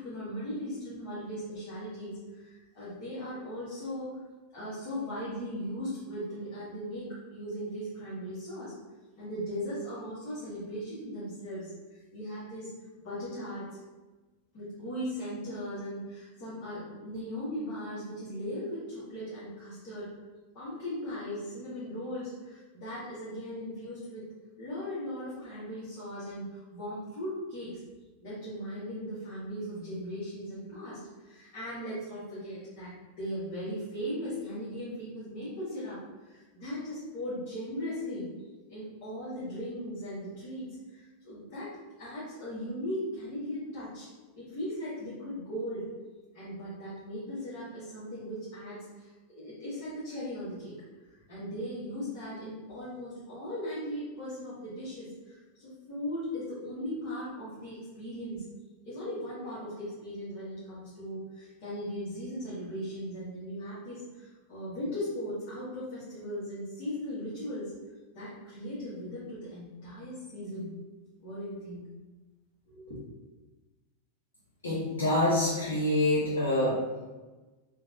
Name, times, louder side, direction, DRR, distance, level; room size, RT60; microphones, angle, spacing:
voice 1, 0.0-4.2 4.5-8.7 9.2-12.7 13.0-13.8 14.5-20.1 20.5-24.3 24.6-27.8 28.2-38.3 38.7-41.7 42.0-44.1 44.4-45.8 46.3-50.7 51.0-58.4 58.8-67.7 68.1-70.7 71.2-71.8 72.7-73.1, equal, 45° left, -11 dB, 1.1 m, -38 dB
voice 2, 74.6-76.8, left 1 dB, 70° left, -6 dB, 0.6 m, -26 dB
3.4 x 2.3 x 2.4 m, 1.2 s
figure-of-eight pair, 90°, 0 cm